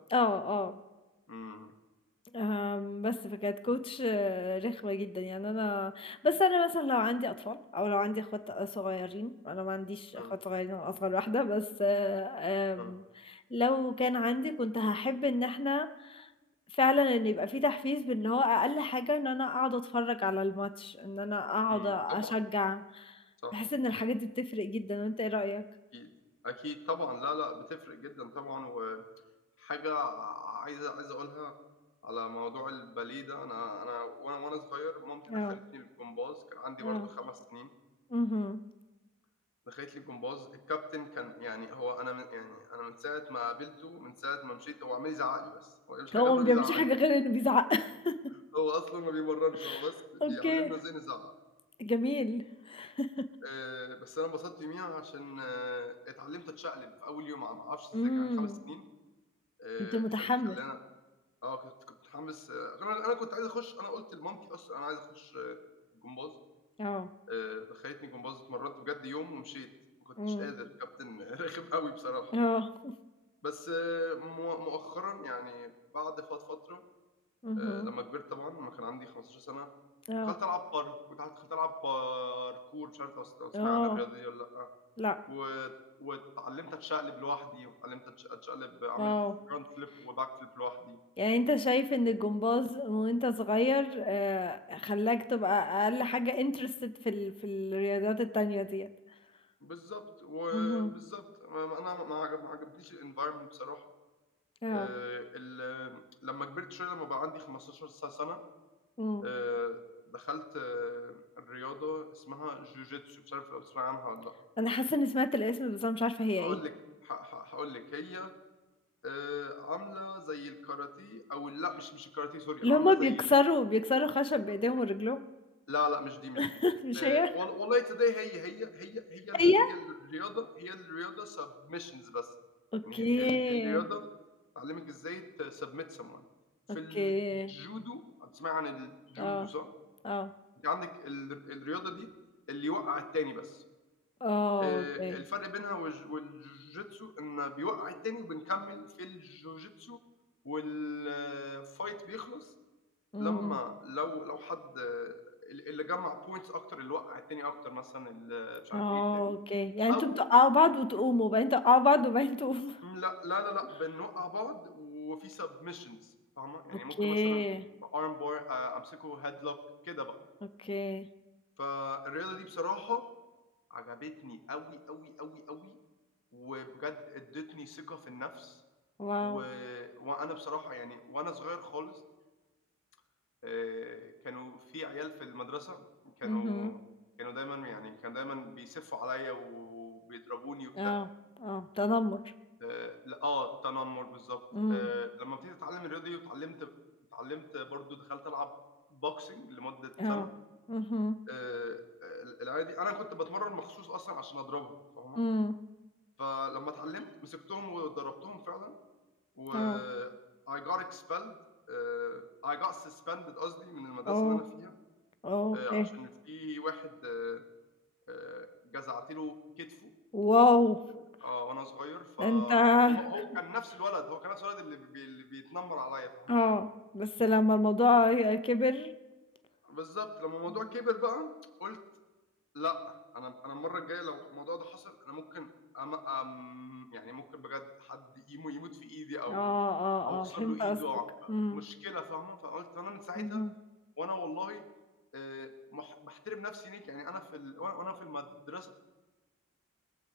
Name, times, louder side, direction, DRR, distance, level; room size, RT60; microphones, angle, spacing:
voice 1, 0.1-0.8 2.3-16.3 16.7-23.2 23.5-25.6 35.3-35.6 36.8-37.1 38.1-38.6 46.1-48.2 49.6-49.8 50.2-50.8 51.8-53.1 57.9-58.6 59.8-60.6 66.8-67.1 70.2-70.5 72.3-72.9 77.4-77.9 80.1-80.3 83.5-84.0 85.0-85.2 89.0-89.3 91.2-98.9 100.5-100.9 104.6-104.9 109.0-109.3 114.6-116.6 122.6-125.2 126.4-127.3 129.3-129.7 132.7-133.8 136.9-137.5 139.2-139.5 140.0-140.3 144.2-145.2 153.1-153.6 158.7-162.8 167.0-167.6 170.6-171.1 179.0-179.4 186.2-186.7 190.8-191.1 191.4-192.2 194.5-194.9 200.0-200.3 200.7-201.2 205.2-205.5 209.5-209.8 214.1-214.4 215.2-215.9 220.1-220.8 222.2-223.0 226.3-226.7 226.9-228.9 239.3-240.8 241.3-241.6 243.2-243.5, left 3 dB, 25° left, 13 dB, 0.6 m, -29 dB
voice 2, 1.3-1.7 3.7-3.8 10.1-10.3 12.8-12.9 21.7-22.4 23.4-23.6 25.9-26.1 26.4-29.0 29.6-31.5 32.0-37.7 39.7-46.8 48.5-51.3 53.4-57.9 58.2-58.8 59.6-60.8 61.4-61.7 62.0-65.6 66.0-66.3 67.3-69.7 70.1-72.3 73.4-76.8 77.6-79.7 80.2-84.7 85.3-85.7 86.0-89.2 89.5-91.0 99.6-103.8 104.7-108.4 109.2-109.8 110.1-114.3 116.4-116.7 117.0-118.3 119.0-123.3 125.7-126.4 126.9-129.8 130.1-132.3 132.8-134.0 134.6-136.2 136.7-139.7 140.6-142.1 142.5-143.6 144.6-150.0 150.4-152.5 153.2-159.3 159.9-160.2 162.8-166.0 166.4-167.4 167.8-170.2 171.6-173.0 173.7-175.8 176.3-178.6 179.2-182.0 183.4-185.8 186.2-186.8 187.2-191.0 192.6-194.4 194.7-196.7 197.1-198.6 198.9-200.3 201.3-205.2 206.2-208.7 209.4-210.1 210.5-211.4 211.7-214.7 215.5-217.4 218.1-219.9 221.2-226.4 229.6-231.3 231.6-231.8 232.5-235.5 235.7-239.6 240.0-243.4 244.0-244.6 245.1-248.7, left 3 dB, 70° left, 6 dB, 1.3 m, -38 dB
22.0 x 7.8 x 5.0 m, 1.1 s
head